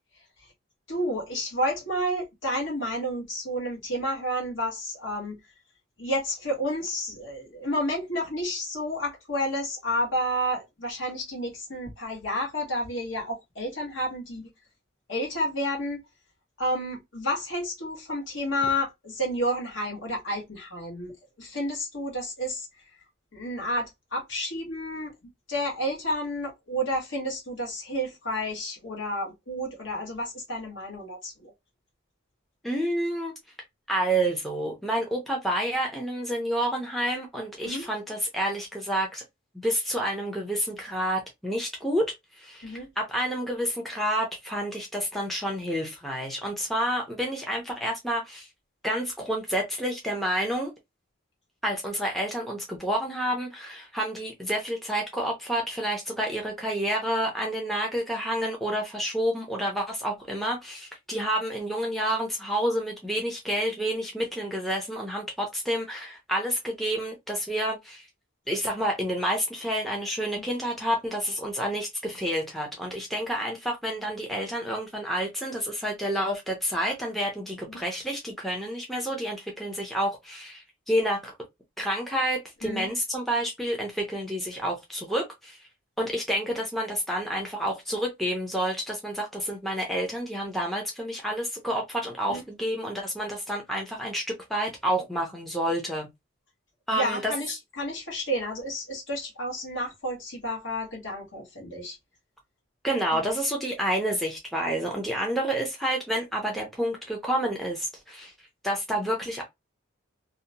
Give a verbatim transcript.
Du, ich wollte mal deine Meinung zu einem Thema hören, was ähm, jetzt für uns äh, im Moment noch nicht so aktuell ist, aber wahrscheinlich die nächsten paar Jahre, da wir ja auch Eltern haben, die älter werden. Ähm, was hältst du vom Thema Seniorenheim oder Altenheim? Findest du, das ist eine Art Abschieben der Eltern oder findest du das hilfreich oder gut oder also was ist deine Meinung dazu? Mm, Also, mein Opa war ja in einem Seniorenheim und ich Mhm. fand das ehrlich gesagt bis zu einem gewissen Grad nicht gut. Mhm. Ab einem gewissen Grad fand ich das dann schon hilfreich. Und zwar bin ich einfach erstmal ganz grundsätzlich der Meinung, als unsere Eltern uns geboren haben, haben die sehr viel Zeit geopfert, vielleicht sogar ihre Karriere an den Nagel gehangen oder verschoben oder was auch immer. Die haben in jungen Jahren zu Hause mit wenig Geld, wenig Mitteln gesessen und haben trotzdem alles gegeben, dass wir, ich sag mal, in den meisten Fällen eine schöne Kindheit hatten, dass es uns an nichts gefehlt hat. Und ich denke einfach, wenn dann die Eltern irgendwann alt sind, das ist halt der Lauf der Zeit, dann werden die gebrechlich, die können nicht mehr so, die entwickeln sich auch je nach Krankheit, Mhm. Demenz zum Beispiel, entwickeln die sich auch zurück. Und ich denke, dass man das dann einfach auch zurückgeben sollte, dass man sagt, das sind meine Eltern, die haben damals für mich alles geopfert und Mhm. aufgegeben und dass man das dann einfach ein Stück weit auch machen sollte. Ähm, Ja, kann das ich, kann ich verstehen. Also ist, ist durchaus ein nachvollziehbarer Gedanke, finde ich. Genau, das ist so die eine Sichtweise. Und die andere ist halt, wenn aber der Punkt gekommen ist, dass da wirklich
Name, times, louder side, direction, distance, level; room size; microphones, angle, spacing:
voice 1, 0.9-5.4 6.0-14.5 15.1-16.0 16.6-22.7 22.9-23.0 23.3-25.1 25.5-31.5 37.6-37.9 42.6-42.9 70.3-70.4 82.6-82.9 92.3-92.4 96.9-102.0 103.1-103.2, equal, 60° left, 1.2 m, -30 dB
voice 2, 32.6-33.3 33.9-39.2 39.6-42.0 42.4-48.5 48.8-50.7 51.6-68.0 68.5-81.3 81.8-85.5 86.0-94.2 94.5-96.1 96.9-97.3 102.8-108.3 108.6-109.4, right 1 dB, ahead, 0.5 m, -29 dB
2.7 x 2.1 x 2.7 m
head